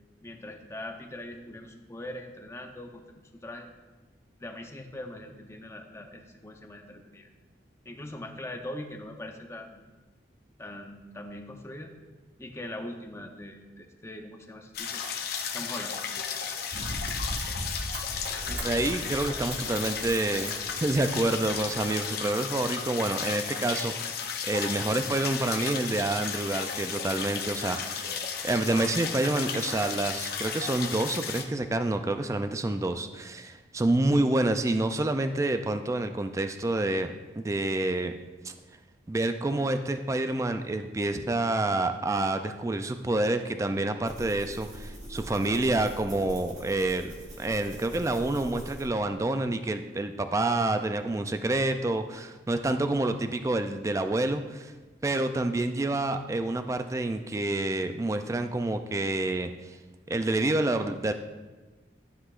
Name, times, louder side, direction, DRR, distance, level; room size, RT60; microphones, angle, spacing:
voice 1, 0.2-3.7 4.4-7.3 7.8-9.8 10.6-11.9 12.4-15.0 15.5-15.9, left 1 dB, 15° left, 3 dB, 0.6 m, -41 dB
sound 1, 14.7-31.4, left 6 dB, 55° left, 0.7 m, -34 dB
Run, 16.7-22.0 22.6-22.7, right 1 dB, 65° right, 1.2 m, -38 dB
voice 2, 18.6-20.5 20.8-28.2 28.4-37.1 37.4-38.2 38.4-38.5 39.1-54.7 55.0-59.8 60.1-61.1, right 2 dB, 15° right, 8 dB, 0.3 m, -28 dB
Scratching beard cheek with opened mouth, 44.0-49.2, equal, 45° right, 2.7 m, -43 dB
12.5 x 5.9 x 2.4 m, 1.3 s
head